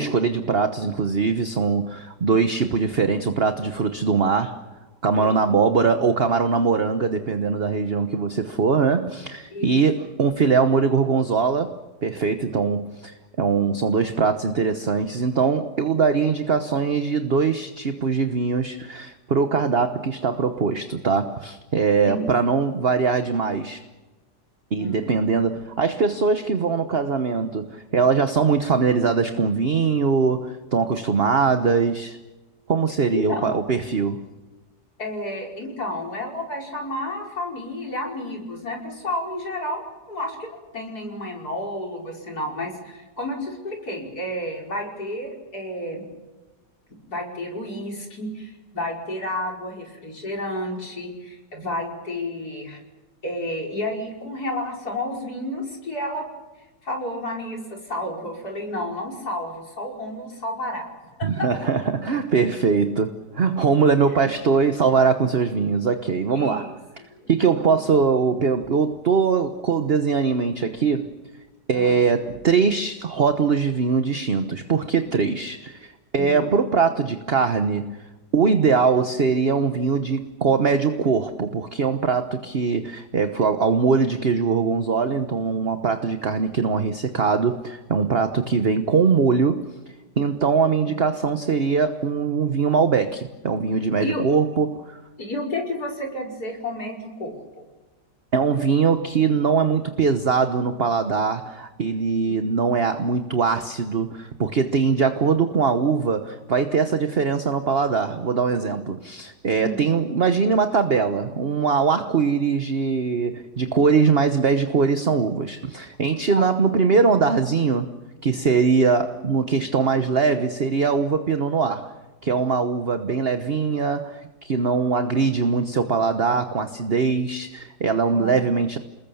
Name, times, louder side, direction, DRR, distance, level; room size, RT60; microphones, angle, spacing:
voice 1, 0.0-4.6 5.0-23.8 24.7-32.2 32.7-34.2 61.2-66.8 67.3-71.1 71.7-77.9 78.3-89.7 90.2-95.0 98.3-117.9 118.2-121.9 122.2-128.8, right 5 dB, 40° right, 9 dB, 1.1 m, -21 dB
voice 2, 9.5-9.9 22.1-22.3 24.7-25.0 33.1-33.7 35.0-46.0 47.1-52.8 53.2-56.3 56.8-60.9 61.2-61.7 64.1-64.2 66.3-66.7 67.1-67.3 71.7-72.0 76.2-76.5 90.9-91.0 94.0-94.2 95.2-97.6 102.3-102.4 109.5-109.9 116.3-116.5 128.1-128.4, left 1 dB, 60° left, 0 dB, 5.7 m, -31 dB
29.0 x 20.5 x 7.1 m, 1.2 s
omnidirectional pair, 1.9 m